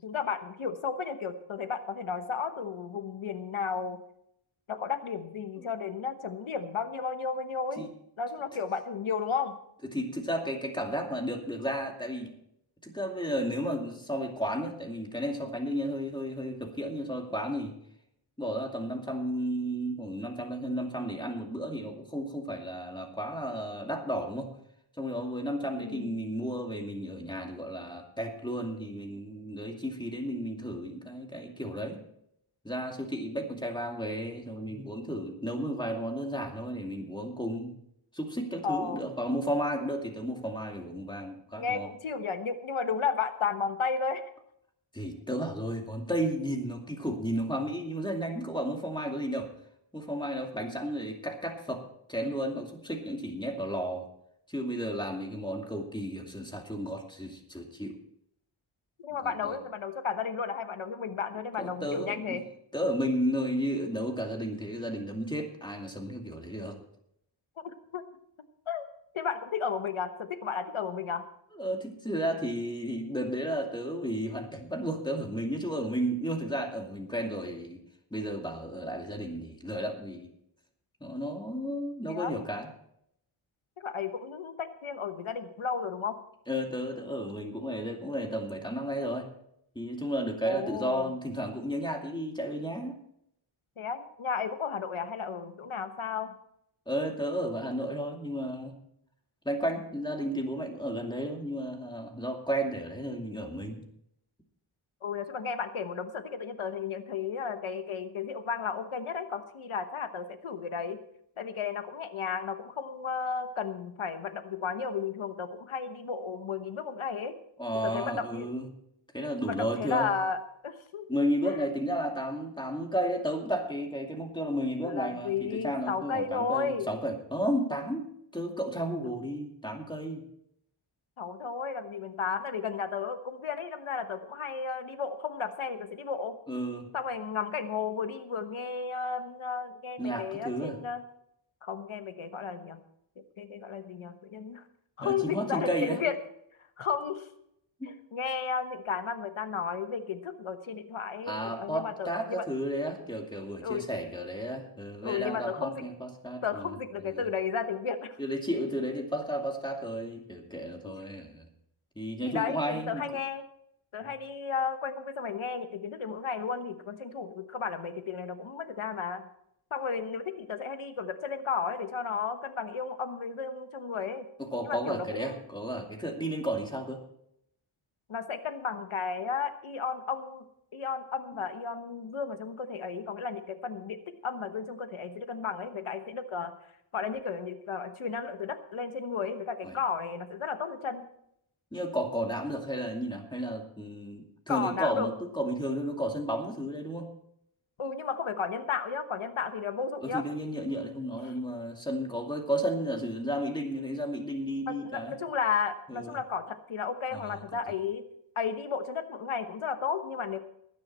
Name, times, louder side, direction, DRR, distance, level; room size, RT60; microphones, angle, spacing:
voice 1, 0.0-4.0 4.7-7.9 8.2-9.5 25.8-26.2 38.6-39.0 41.6-44.2 59.0-62.4 67.6-68.0 68.7-68.9 69.1-71.3 82.1-82.3 83.8-86.2 90.5-91.1 93.8-96.3 105.0-111.0 111.4-117.3 117.8-118.5 119.5-121.1 121.4-121.6 124.8-126.9 131.2-136.4 136.9-141.0 141.6-142.8 143.4-144.6 145.0-146.1 146.8-147.3 147.8-152.5 153.6-153.8 155.0-155.8 156.4-158.2 160.8-161.0 162.2-163.4 163.9-169.3 169.7-174.2 174.6-175.4 178.1-180.4 180.7-184.0 184.2-186.5 186.9-191.0 194.5-195.1 197.8-200.2 201.2-201.3 204.7-208.0 208.4-210.4, left 6 dB, 80° left, 9 dB, 1.2 m, -33 dB
voice 2, 9.9-12.3 12.8-17.7 18.4-24.5 25.0-32.0 32.6-37.8 38.1-41.9 44.9-49.5 49.9-51.8 52.1-54.1 54.5-58.0 59.2-59.6 61.6-62.4 62.7-66.8 71.5-77.8 78.1-80.3 81.0-82.7 86.5-89.3 89.7-93.0 96.9-98.7 99.4-103.8 117.6-118.7 119.1-120.1 121.1-128.1 128.3-130.2 136.5-136.9 140.0-140.8 145.0-146.0 147.8-147.9 151.3-156.7 157.1-157.2 158.2-161.5 162.0-163.0 174.4-177.0 181.3-181.4 189.6-189.7 191.7-197.1 200.0-205.2 205.9-206.2 207.1-207.4, equal, 10° left, 2 dB, 2.4 m, -33 dB
19.5 x 9.7 x 4.4 m, 0.74 s
wide cardioid pair, 110°, 48 cm